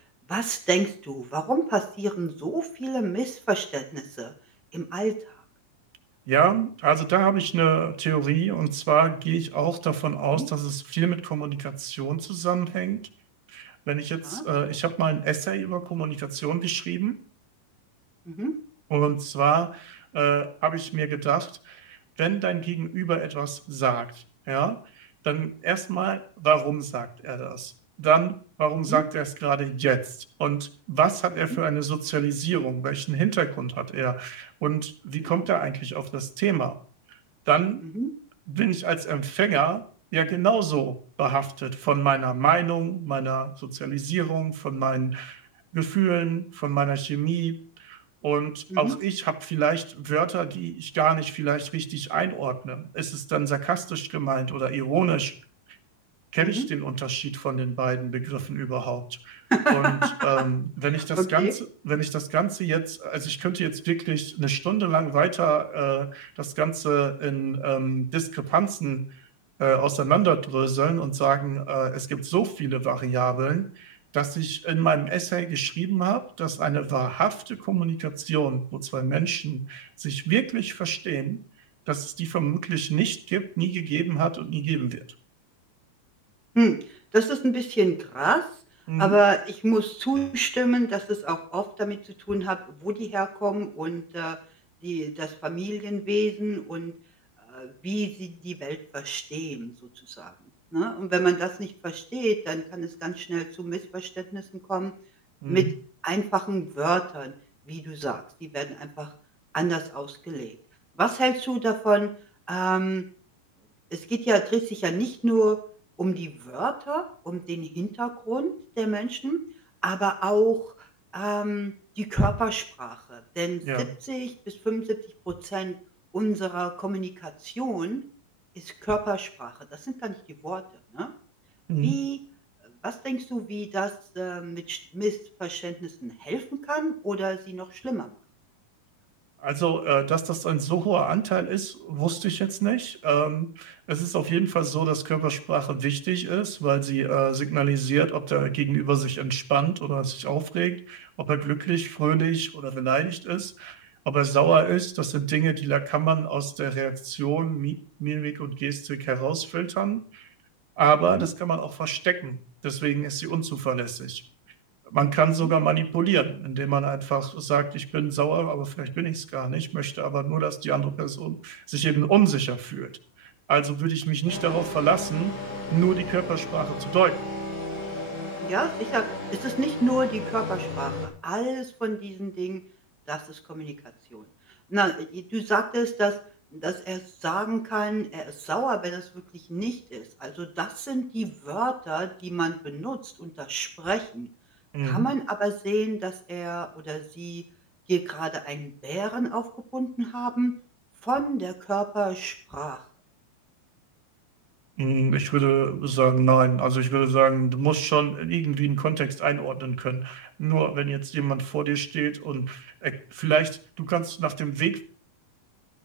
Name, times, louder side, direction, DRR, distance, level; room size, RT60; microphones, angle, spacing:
voice 1, 0.3-4.3 4.7-5.1 10.3-10.5 14.2-14.5 18.3-18.5 28.9-29.0 31.5-31.6 35.2-35.3 37.9-38.1 48.7-48.9 56.4-56.7 59.5-60.3 60.8-61.5 86.5-88.5 89.0-94.4 94.8-96.9 97.5-99.7 100.1-100.3 100.7-104.4 104.7-104.9 105.5-105.6 106.0-107.3 107.7-109.1 109.5-110.5 111.0-112.1 112.5-113.0 113.9-115.6 116.0-119.4 119.8-120.7 121.1-125.0 125.3-125.7 126.1-128.0 128.5-130.1 130.4-130.6 130.9-131.1 131.8-132.2 132.8-138.1 161.1-161.3 165.4-165.5 174.4-174.6 178.4-182.6 183.1-183.7 184.1-184.2 184.7-186.2 186.5-189.1 189.3-194.3 194.8-197.4 197.9-199.4 199.7-200.5 201.0-202.8, right 2 dB, ahead, 2 dB, 0.8 m, -28 dB
voice 2, 6.3-13.0 13.5-17.2 18.9-27.7 28.0-36.8 37.5-37.8 38.5-39.8 40.1-45.4 45.7-55.3 56.3-59.4 59.7-69.0 69.6-81.4 81.9-85.0 88.9-89.2 105.4-105.7 123.6-123.9 131.7-131.9 139.4-160.3 160.8-164.2 164.9-172.9 173.2-175.3 175.7-177.2 194.7-195.1 204.8-214.8, right 9 dB, 80° right, 7 dB, 3.3 m, -25 dB
sound 1, 174.3-181.1, left 2 dB, 50° left, 6.5 m, -34 dB
14.5 x 11.5 x 6.3 m, 0.41 s
omnidirectional pair, 4.1 m